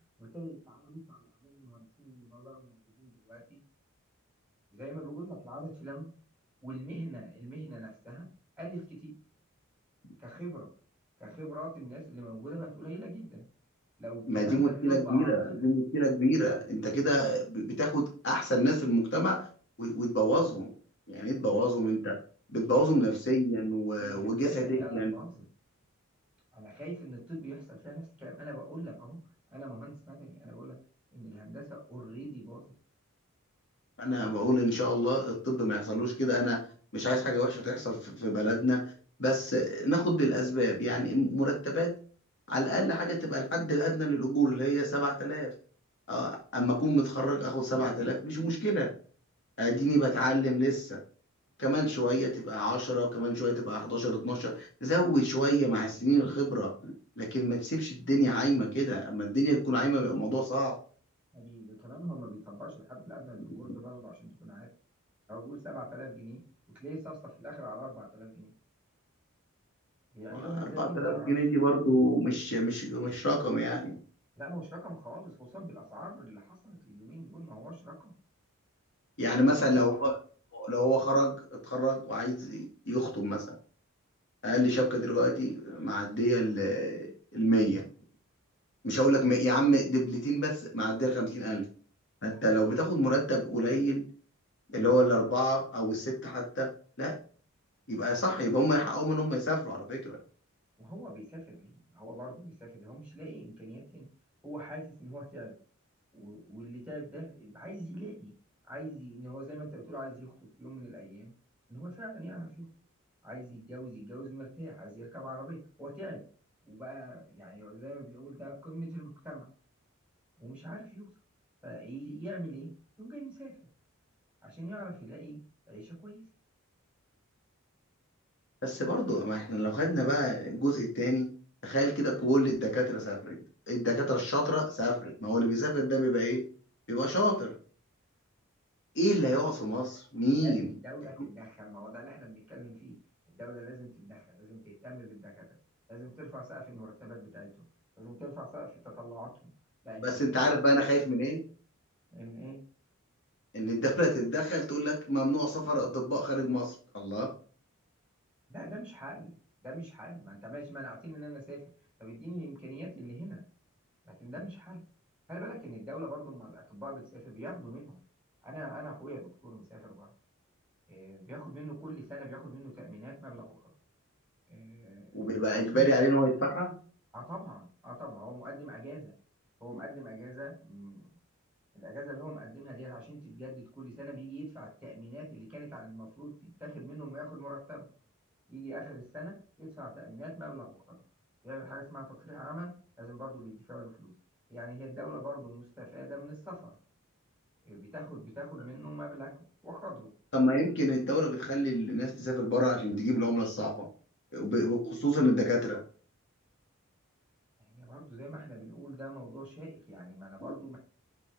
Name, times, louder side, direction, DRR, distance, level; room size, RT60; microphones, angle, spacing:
voice 1, 0.2-3.6 4.7-6.1 6.6-8.3 8.6-9.2 10.2-10.7 11.2-13.5 14.0-15.6 21.3-21.7 22.6-23.1 24.0-25.4 26.5-29.2 29.5-30.8 31.1-32.7 61.3-64.7 65.3-66.4 66.7-68.5 70.1-71.4 74.4-78.1 79.2-79.8 100.8-104.1 104.4-105.5 106.1-108.3 108.7-111.3 111.7-112.7 113.2-116.2 116.6-119.5 120.4-121.1 121.6-123.6 124.4-126.2 140.4-143.0 143.3-145.6 145.9-147.7 148.0-149.5 149.8-150.5 152.1-152.6 158.5-159.4 159.6-161.6 162.0-163.4 164.0-164.8 165.3-168.0 168.4-170.1 170.9-173.6 174.5-176.0 177.1-179.1 179.6-181.1 181.7-187.9 188.5-191.0 191.4-194.1 194.5-196.7 197.6-200.1 207.6-210.8, right 1 dB, 5° right, -1 dB, 3.6 m, -44 dB
voice 2, 14.3-19.5 19.8-20.7 21.1-22.2 22.5-25.1 34.0-36.7 36.9-38.9 39.2-41.9 42.5-45.5 46.1-48.9 49.6-51.0 51.6-60.8 70.6-74.0 79.2-80.1 80.5-83.4 84.4-87.1 87.3-87.8 88.8-91.6 92.2-94.0 94.7-96.7 97.0-97.2 97.9-100.2 128.6-131.3 131.6-133.4 133.7-136.4 136.9-137.6 138.9-140.7 150.0-151.4 153.5-157.3 175.1-176.7 200.3-203.9 204.3-205.8, equal, 55° left, -1 dB, 2.3 m, -28 dB
7.0 x 5.5 x 3.5 m, 0.40 s
head